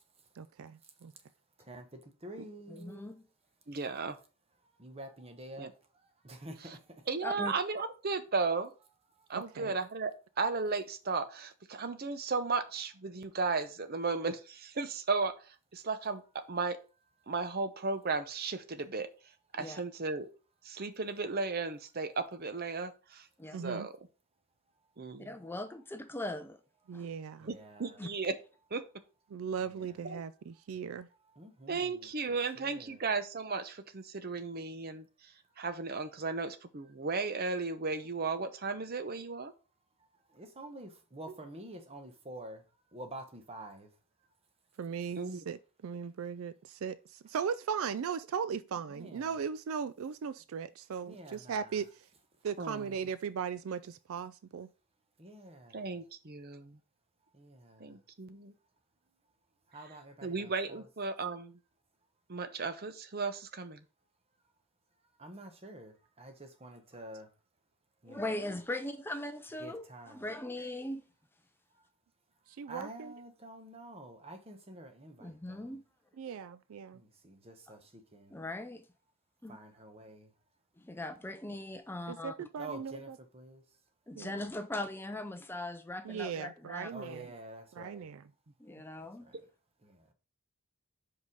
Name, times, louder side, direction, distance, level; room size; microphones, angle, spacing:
voice 1, 0.4-1.1 9.3-9.7 23.5-23.9 26.9-27.5 29.3-31.1 44.8-52.1 52.4-54.7 72.5-73.1 76.2-77.0 82.1-83.2 84.2-84.4 86.0-87.3 87.7-88.3, right 7 dB, 65° right, 0.4 m, -38 dB
voice 2, 1.6-3.0 4.6-7.1 9.2-9.3 25.4-25.6 27.4-28.0 29.7-30.0 31.3-32.1 32.6-33.0 40.3-42.6 42.9-43.9 48.9-49.4 51.0-51.8 55.2-55.9 57.3-58.0 59.7-60.8 65.2-67.3 68.0-68.5 69.6-70.3 72.7-75.7 76.9-78.4 79.5-80.3 82.6-83.6 86.9-88.1 89.0-89.4 89.8-90.1, right 1 dB, 25° right, 1.1 m, -49 dB
voice 3, 2.7-3.3 7.2-7.5 19.5-19.8 23.4-23.6 25.2-26.6 26.9-27.1 28.0-28.1 68.1-71.0 75.2-75.8 77.7-77.8 78.3-78.9 79.4-79.6 80.8-82.3 84.1-86.9 88.6-89.3, left 1 dB, 10° left, 0.5 m, -40 dB
voice 4, 3.7-4.2 5.6-5.7 6.6-6.8 7.1-8.7 9.3-10.1 10.4-16.8 17.3-19.1 19.5-20.3 20.6-23.3 23.6-23.9 25.0-25.3 27.5-28.4 28.7-28.8 30.0-30.2 31.7-39.5 45.2-45.4 52.6-52.9 55.7-56.8 57.8-58.5 60.2-61.6 62.3-63.8, right 4 dB, 45° right, 0.7 m, -35 dB
5.2 x 4.9 x 5.3 m
head